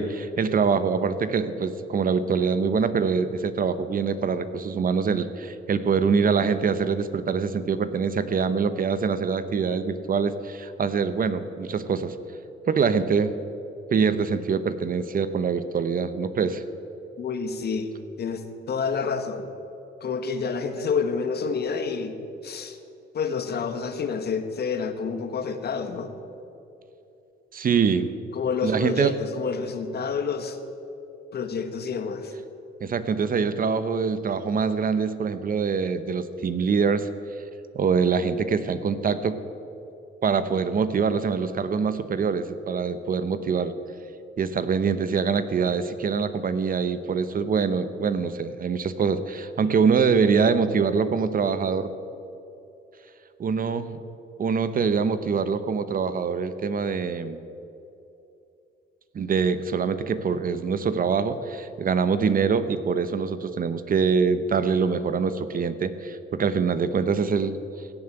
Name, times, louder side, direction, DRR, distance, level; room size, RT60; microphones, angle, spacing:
voice 1, 0.0-12.1 12.7-13.3 13.9-16.6 27.5-28.1 28.6-29.1 32.8-37.1 37.7-39.4 40.2-43.7 44.4-51.9 53.4-54.0 54.4-57.4 59.1-67.6, right 5 dB, 45° right, 12 dB, 0.9 m, -24 dB
voice 2, 17.2-17.9 18.2-19.5 20.0-22.1 22.4-22.8 23.1-26.1 28.3-30.6 31.3-32.3, left 5 dB, 55° left, 8 dB, 1.4 m, -28 dB
16.0 x 7.8 x 8.9 m, 2.8 s
cardioid pair, 90°, 20 cm